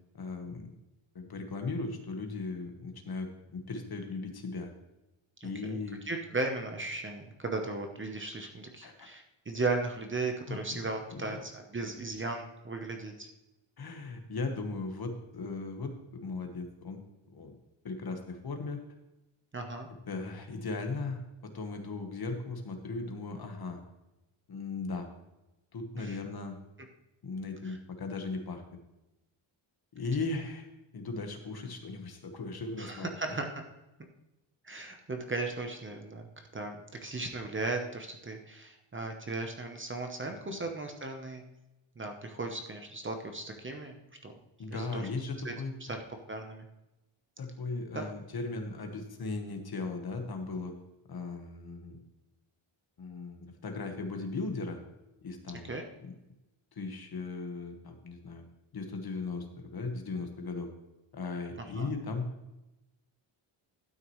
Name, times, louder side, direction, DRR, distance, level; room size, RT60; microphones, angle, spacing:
voice 1, 0.1-0.7 1.1-4.7 5.4-6.0 8.8-9.1 10.5-10.8 11.1-11.4 13.8-17.0 17.3-17.6 17.8-18.8 20.1-23.8 24.5-25.1 25.7-26.6 27.2-28.6 29.9-30.6 30.9-33.4 40.2-40.6 44.6-45.7 47.4-50.7 51.1-52.0 53.0-54.8 55.2-55.7 56.0-56.1 56.7-58.4 58.7-60.7 61.1-62.3, left 3 dB, 45° left, 5 dB, 1.3 m, -37 dB
voice 2, 5.4-5.8 6.1-13.3 19.5-19.9 26.0-26.2 27.6-27.8 32.8-33.5 34.6-36.3 36.5-41.4 42.0-43.9 44.2-44.3 44.7-45.1 45.4-45.5 45.9-46.6 47.9-48.1 55.6-55.8 61.7-61.9, right 3 dB, 25° right, 3 dB, 0.8 m, -36 dB
12.0 x 9.4 x 3.1 m, 0.97 s
wide cardioid pair, 180°, 50 cm